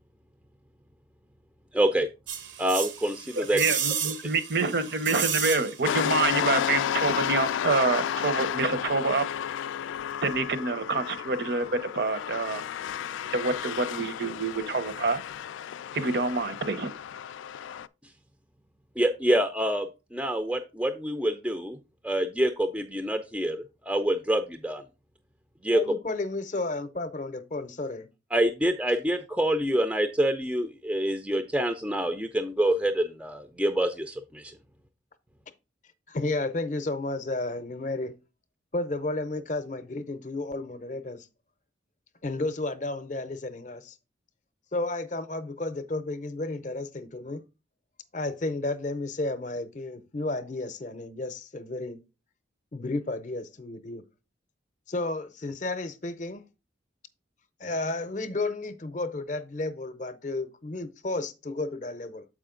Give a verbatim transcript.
Okay. I'll consider that. Yeah, Mister Mister Navarre, would you mind if I bring Toba uh, over Mister Toba up? Then he can uh, concentrate a little bit about uh, the, what the, what we do we were talking about, if you don't mind, please. Yeah, yeah. Uh, now, what what we will do, uh, Jacob, if you're not here, I will drop you down. Jacob, calling me, so I'm far from the phone. Sorry. I did. I did call you, and I tell you, uh, is your chance now. You can go ahead and uh, give us your submission. Yeah, thank you so much, uh, Numeri. First of all, let me cast my greeting to you all moderators and those who are down there listening us. So I come up because the topic is very interesting to me. I think that, let me say, my few ideas and just a very brief ideas to with you. So, sincerely speaking, uh, we don't need to go to that level, but uh, we forced to go to that level.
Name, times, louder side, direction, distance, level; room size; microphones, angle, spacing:
voice 1, 1.7-2.1 2.6-3.8 19.0-19.9 20.1-21.8 22.0-24.8 25.6-25.8 28.3-34.5, right 1 dB, 5° right, 0.4 m, -26 dB
sound 1, 2.3-6.1 6.3-6.4, right 8 dB, 85° right, 1.0 m, -32 dB
voice 2, 3.4-9.2 10.2-12.6 13.3-15.2 15.9-16.9, right 3 dB, 55° right, 0.7 m, -27 dB
sound 2, 5.8-17.9, left 9 dB, 85° left, 0.3 m, -32 dB
voice 3, 25.7-28.1 36.1-38.1 38.7-41.3 42.2-44.0 44.7-47.4 48.1-52.0 52.7-54.0 54.9-56.4 57.6-62.3, left 2 dB, 40° left, 0.6 m, -32 dB
7.4 x 4.9 x 3.7 m
head